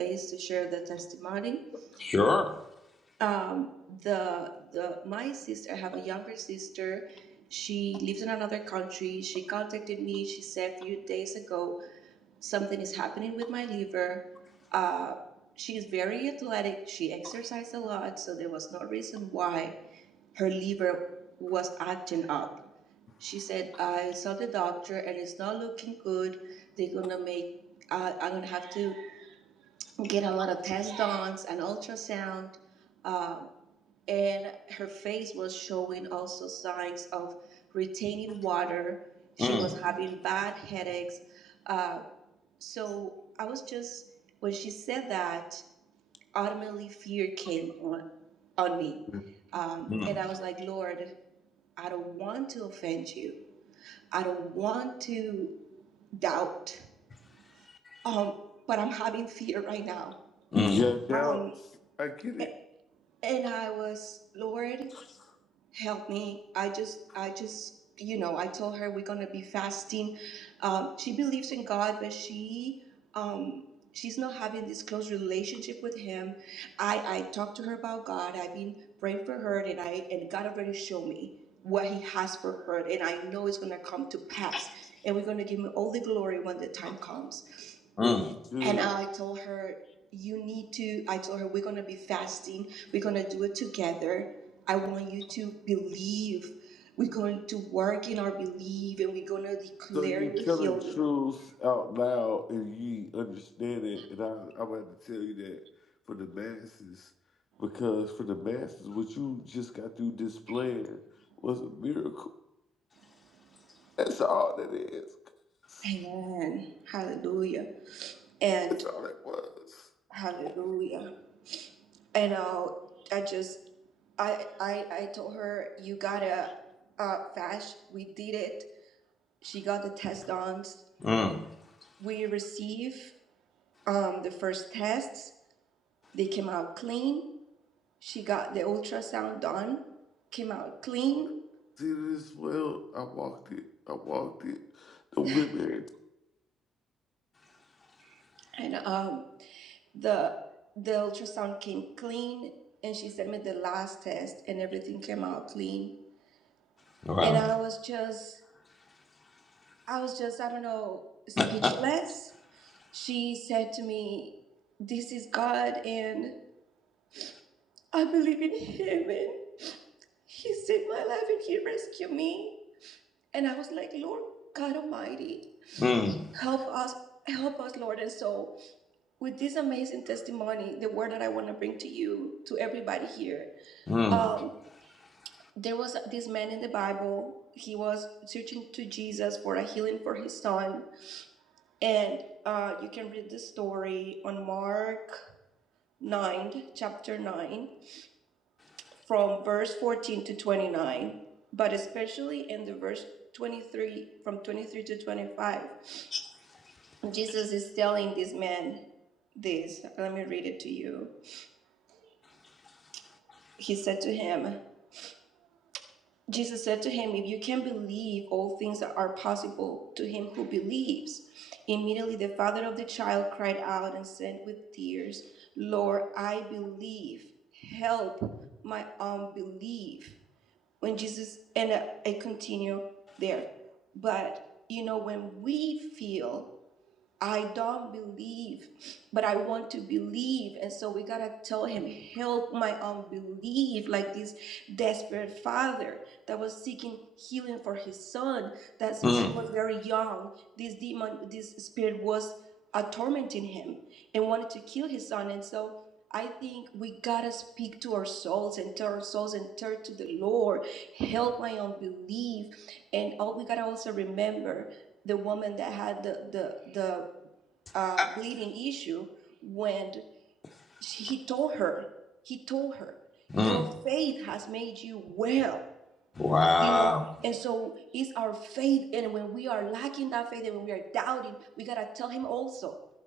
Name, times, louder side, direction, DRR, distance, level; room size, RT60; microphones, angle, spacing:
voice 1, 0.0-1.6 2.0-2.1 3.2-12.1 12.4-14.2 14.7-15.2 15.6-20.1 20.3-21.0 21.4-22.7 23.2-27.5 27.9-29.4 30.0-32.5 33.0-33.5 34.1-39.0 39.4-42.0 42.6-43.1 43.4-44.0 44.4-45.6 46.3-48.0 48.6-49.0 49.5-51.1 51.8-53.3 53.8-55.5 56.1-56.8 58.0-58.3 58.7-60.1 61.1-61.5 62.4-62.5 63.2-64.9 65.7-67.7 68.0-72.7 73.1-73.6 73.9-78.8 79.0-81.3 81.6-87.8 88.6-89.8 90.1-94.3 94.7-100.9 104.0-104.1 115.8-118.7 120.1-121.1 121.5-121.7 122.1-122.7 123.1-123.6 124.2-126.5 127.0-128.5 129.4-130.7 132.0-133.1 133.9-135.3 136.1-137.2 138.0-139.8 140.3-141.4 145.2-145.5 148.5-150.3 150.8-152.5 152.8-155.9 157.2-158.4 159.9-161.0 161.3-162.3 162.6-164.3 164.8-166.3 167.1-167.3 167.9-169.8 170.3-172.5 172.8-173.0 173.3-174.3 174.5-175.4 175.7-175.9 176.3-176.9 177.3-178.7 179.2-183.9 184.1-184.5 185.6-191.3 191.8-192.2 192.4-195.3 196.0-198.1 199.1-201.1 201.5-203.0 203.3-206.1 207.0-208.8 209.4-211.5 212.0-212.1 212.9-213.0 213.6-214.6 214.9-215.1 216.3-227.2 227.5-228.3 228.6-230.1 230.8-232.8 233.2-233.4 233.9-234.3 234.7-236.5 237.2-250.3 250.6-252.3 252.7-255.7 256.1-267.1 267.7-269.1 269.4-270.0 270.8-271.8 272.3-272.9 273.4-275.6 276.6-277.0 277.2-282.8, right 9 dB, 90° right, 6 dB, 1.8 m, -33 dB
voice 2, 2.0-2.6 39.4-39.8 49.9-50.1 57.9-58.1 60.5-60.8 84.5-84.6 88.0-88.3 131.0-131.4 157.0-157.4 161.4-161.7 175.8-176.3 183.9-184.2 206.1-206.3 249.0-249.4 268.0-268.1 273.3-273.7 276.1-277.1, left 3 dB, 35° left, 5 dB, 2.3 m, -26 dB
voice 3, 60.5-61.4 62.0-62.5 64.9-65.0 88.0-88.9 99.9-105.6 106.1-107.1 107.6-111.0 111.4-112.3 114.0-115.0 115.7-115.8 118.9-119.9 141.8-145.8, left 5 dB, 50° left, 9 dB, 1.4 m, -33 dB
19.5 x 11.5 x 4.4 m, 0.90 s
cardioid pair, 90°, 0 cm